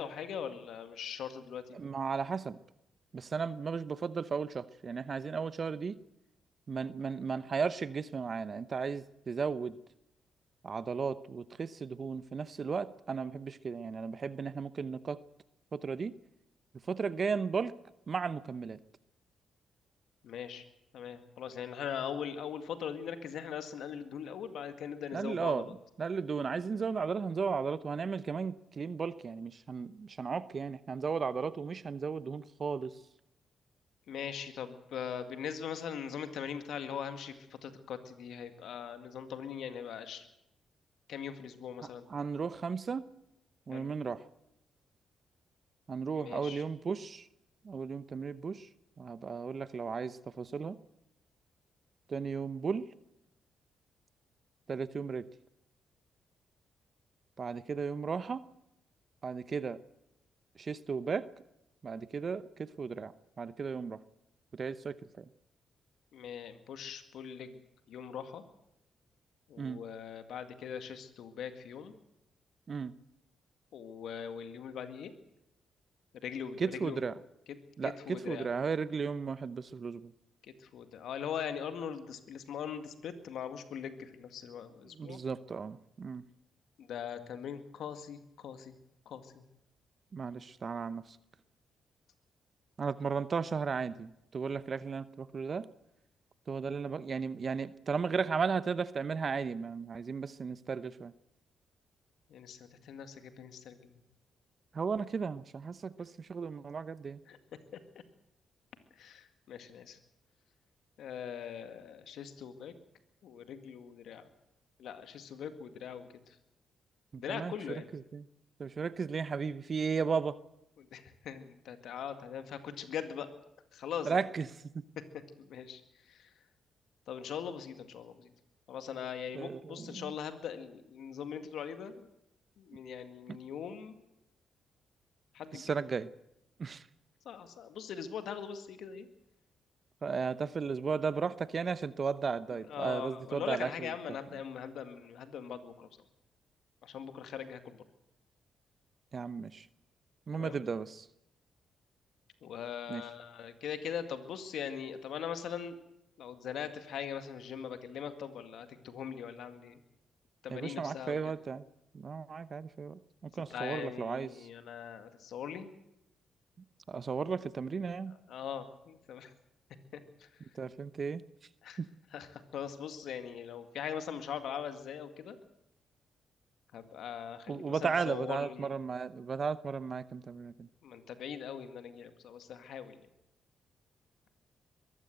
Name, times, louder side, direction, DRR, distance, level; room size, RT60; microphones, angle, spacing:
voice 1, 0.0-1.8 20.2-20.6 20.9-25.7 34.1-40.3 41.1-42.1 43.7-43.9 46.1-46.6 66.1-67.6 67.9-68.4 69.5-71.9 73.7-75.1 76.2-77.0 77.8-78.5 80.6-85.2 86.8-88.8 89.1-89.4 102.3-103.9 107.3-107.4 107.7-107.8 108.9-110.0 111.0-112.7 113.2-114.2 114.8-116.4 117.2-117.9 120.8-123.3 123.7-124.2 125.0-125.8 126.1-126.3 127.1-128.3 128.7-132.1 132.6-134.0 135.3-135.7 137.3-139.1 142.5-145.9 146.8-147.8 150.3-150.6 152.4-155.8 156.2-159.8 160.4-161.2 163.5-165.7 168.1-169.3 169.9-170.3 171.6-171.8 172.1-175.4 176.7-178.7 180.8-183.0, left 8 dB, 70° left, 9 dB, 2.0 m, -41 dB
voice 2, 1.7-2.6 3.1-6.0 6.7-9.8 10.6-15.2 15.7-16.1 16.9-17.7 18.1-18.8 25.1-25.7 26.0-32.9 42.1-43.1 43.7-44.2 45.9-47.3 47.6-48.7 49.0-50.8 52.1-52.8 54.7-55.2 57.4-58.4 59.2-59.8 60.6-61.3 61.8-63.1 63.4-64.0 64.5-65.2 69.6-69.8 72.7-72.9 76.6-77.1 77.8-80.1 85.0-86.2 90.1-91.1 92.8-95.7 96.5-101.1 104.7-107.2 117.1-117.5 118.1-118.3 118.6-120.4 124.1-124.5 129.3-130.1 135.5-136.1 136.6-136.8 140.0-143.9 149.1-149.7 150.3-151.1 152.9-153.0 160.5-161.6 161.9-163.0 163.4-164.5 166.9-168.2 170.6-171.2 177.5-180.7, right 5 dB, 50° right, 15 dB, 0.8 m, -35 dB
22.5 x 15.0 x 7.8 m, 0.83 s
hypercardioid pair, 45°, 0 cm